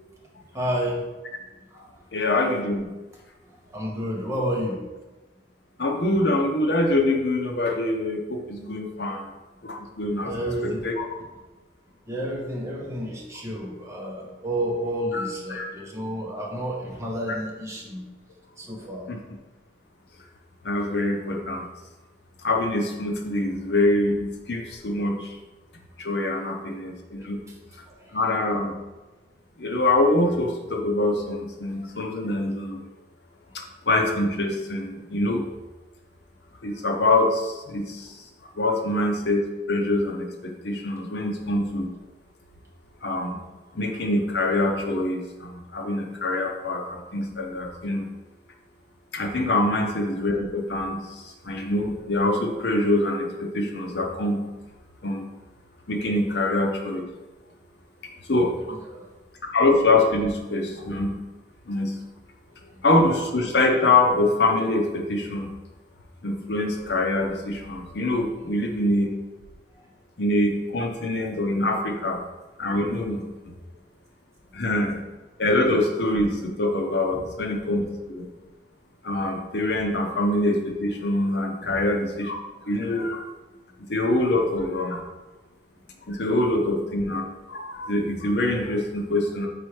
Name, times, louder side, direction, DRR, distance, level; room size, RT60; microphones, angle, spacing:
voice 1, 0.5-1.0 3.7-4.8 10.2-10.8 12.1-18.0 18.6-19.1 58.8-59.0 81.6-81.8, equal, 15° right, -2 dB, 1.0 m, -30 dB
voice 2, 2.1-2.9 5.8-9.3 9.6-10.3 10.6-11.0 15.1-15.2 15.5-15.7 19.1-19.2 20.6-21.7 22.4-25.4 26.0-27.4 28.1-28.8 29.6-32.8 33.9-35.4 36.6-38.1 38.6-41.9 43.0-43.4 43.7-48.0 49.1-54.4 55.0-55.3 55.9-57.0 58.3-58.5 59.5-61.2 61.7-62.0 62.8-65.5 66.2-69.2 70.2-72.2 72.6-73.2 74.5-75.0 75.4-78.3 79.0-82.4 82.7-83.2 83.9-85.0 86.1-89.5, left 2 dB, 65° left, 2 dB, 0.8 m, -24 dB
4.8 x 4.3 x 4.9 m, 1.1 s
head